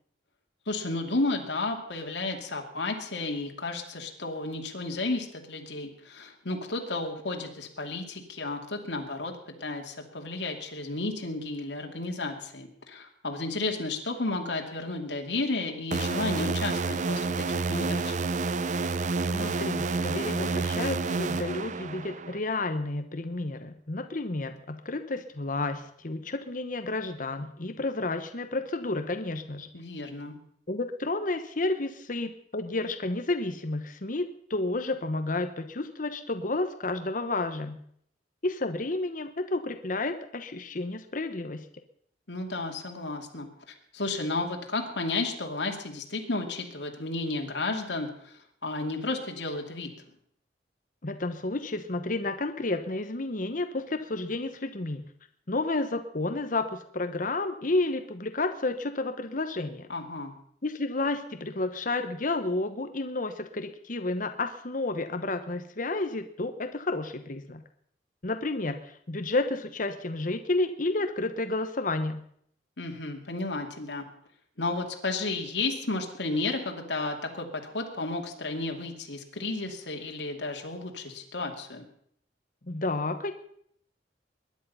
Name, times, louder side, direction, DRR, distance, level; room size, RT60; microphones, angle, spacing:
voice 1, 0.7-9.3 9.6-18.2 29.7-30.4 42.3-43.5 43.9-48.3 48.6-49.9 59.9-60.3 72.8-74.0 74.6-81.8, left 2 dB, 80° left, 2 dB, 2.5 m, -32 dB
sound 1, 15.9-22.4, right 3 dB, 45° right, 0.5 m, -29 dB
voice 2, 19.2-29.7 30.7-37.8 38.4-41.6 51.0-55.0 55.5-59.9 60.6-67.6 68.2-72.2 82.7-83.3, left 2 dB, 50° left, 8 dB, 1.1 m, -31 dB
21.5 x 10.5 x 5.6 m, 0.66 s
head